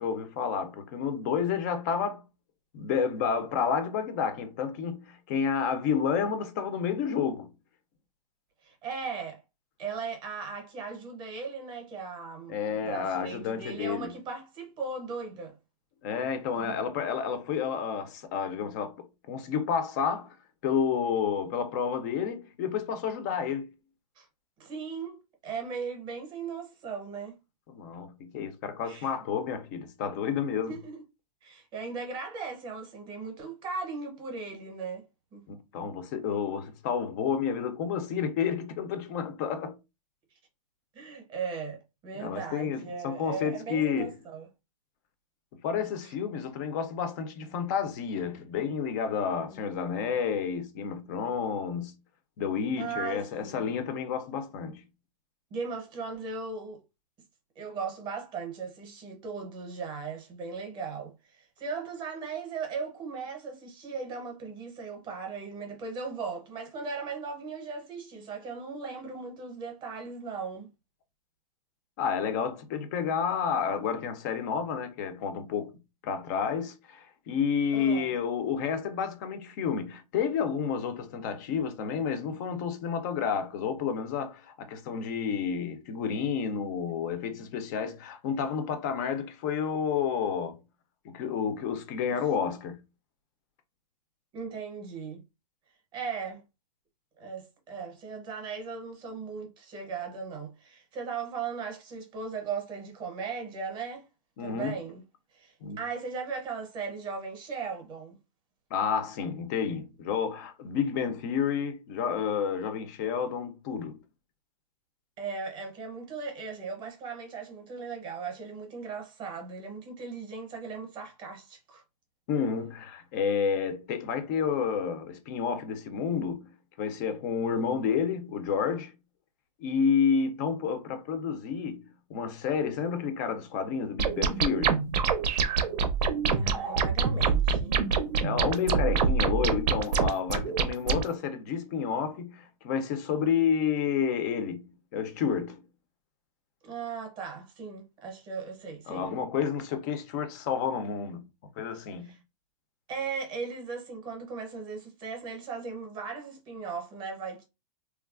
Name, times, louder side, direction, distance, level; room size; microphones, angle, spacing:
voice 1, 0.0-2.2 2.7-7.5 12.5-14.1 16.0-20.4 20.6-23.7 27.7-30.8 35.5-39.8 42.1-44.1 45.6-51.9 52.4-54.8 72.0-75.7 76.0-90.6 91.0-92.8 104.4-104.8 105.6-105.8 108.7-114.0 122.3-126.5 126.8-128.9 129.6-134.8 138.2-144.7 144.9-145.6 148.9-151.2 151.6-152.1, left 7 dB, 30° left, 0.4 m, -30 dB
voice 2, 8.6-9.4 9.8-15.5 16.6-16.8 24.2-24.3 24.6-27.3 28.8-29.2 30.6-31.0 31.4-35.1 35.3-35.4 40.9-44.5 49.5-49.7 52.8-53.7 55.5-56.8 57.6-70.7 77.7-78.1 92.1-92.2 94.3-95.2 95.9-96.4 97.2-104.0 104.4-105.0 105.3-108.2 115.2-121.8 127.5-127.8 136.2-137.8 146.6-149.1 152.0-152.2 152.9-157.4, right 5 dB, 20° right, 0.7 m, -38 dB
sound 1, 134.0-141.0, right 5 dB, 85° right, 0.6 m, -26 dB
3.0 x 2.3 x 2.3 m
hypercardioid pair, 155°, 21 cm